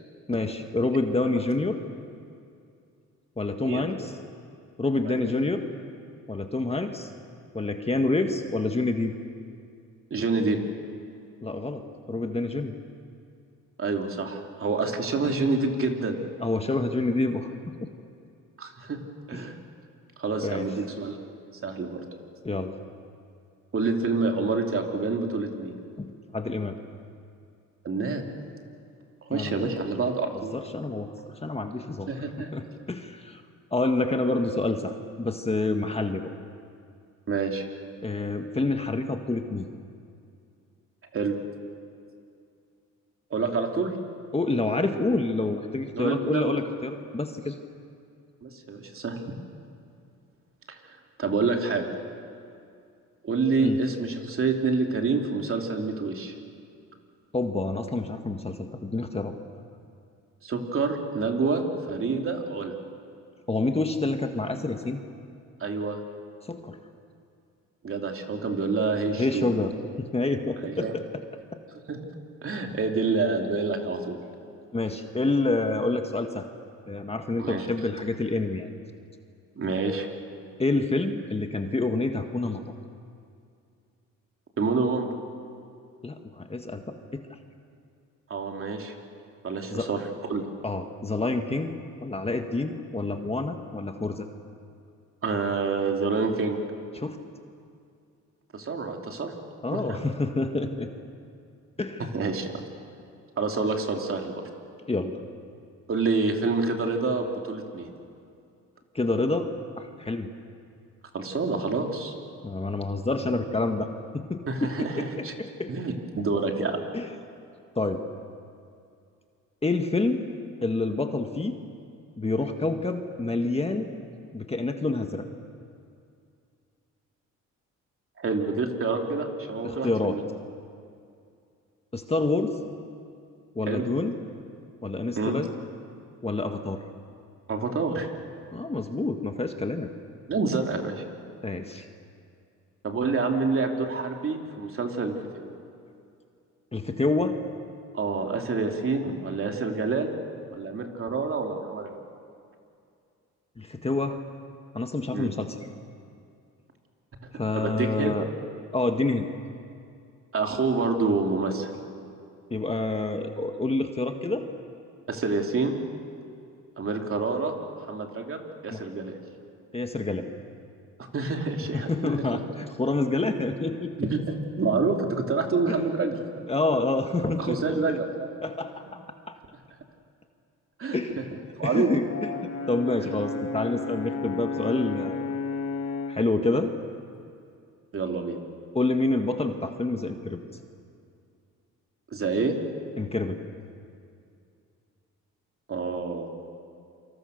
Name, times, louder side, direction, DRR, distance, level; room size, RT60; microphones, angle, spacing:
voice 1, 0.3-1.8 3.4-4.1 4.8-5.6 6.3-7.1 7.5-9.1 11.4-12.7 16.4-17.5 17.8-17.9 19.3-19.5 20.4-20.7 22.4-22.7 26.0-26.8 29.3-29.7 30.5-31.1 31.4-32.1 32.4-33.4 33.7-36.3 38.0-39.7 44.3-47.6 53.6-53.8 57.3-59.3 63.5-65.0 66.5-66.8 69.2-71.0 74.7-76.5 76.9-78.7 80.6-82.6 86.0-87.2 89.7-89.9 90.6-91.7 92.0-94.3 97.0-97.2 99.6-100.9 101.8-102.1 104.9-105.2 109.0-109.5 109.8-110.3 112.4-115.7 116.9-117.1 117.8-118.0 119.6-120.2 120.6-121.6 122.2-123.9 124.3-125.3 129.6-130.2 131.9-132.5 133.6-134.1 134.8-135.5 136.2-136.8 138.5-139.9 141.4-141.9 146.7-147.4 153.6-154.2 154.7-155.6 157.3-158.3 158.7-159.3 162.5-164.5 168.7-168.8 169.7-170.3 171.7-173.9 175.7-175.8 176.5-178.0 178.4-179.0 179.3-179.4 180.9-181.2 181.6-185.3 186.1-186.7 188.7-190.4 193.0-193.4, left 2 dB, 20° left, 5 dB, 1.7 m, -28 dB
voice 2, 3.6-3.9 5.0-5.3 10.1-10.6 13.8-16.2 18.6-19.0 19.3-19.5 20.2-21.2 21.6-22.0 23.7-25.7 27.8-28.2 29.3-30.5 32.1-32.5 37.3-37.6 41.1-41.3 43.3-43.9 45.9-46.6 48.4-49.3 50.7-50.8 51.2-51.9 53.2-56.3 60.4-62.7 65.6-66.0 67.8-69.5 70.6-70.9 71.9-72.0 72.4-74.2 77.4-77.7 79.6-80.1 84.6-85.1 88.3-88.9 89.4-90.4 95.2-96.6 98.5-99.3 99.7-100.0 102.0-102.6 103.4-104.3 105.9-107.9 111.1-112.1 114.5-115.3 115.7-116.8 128.2-130.2 133.7-133.8 135.2-135.4 137.5-138.1 140.3-141.0 142.8-145.5 147.9-150.1 150.5-152.0 155.1-155.3 157.5-158.1 160.3-161.7 165.1-165.8 166.8-169.1 171.1-172.1 174.0-176.5 177.4-178.3 180.8-181.0 181.6-181.9 187.9-188.4 192.1-192.6 195.7-196.3, right 4 dB, 45° right, 3 dB, 3.1 m, -27 dB
Brass instrument, 182.0-186.3, left 4 dB, 55° left, 2.1 m, -32 dB
28.5 x 25.0 x 6.6 m, 2.4 s
cardioid pair, 90°, 30 cm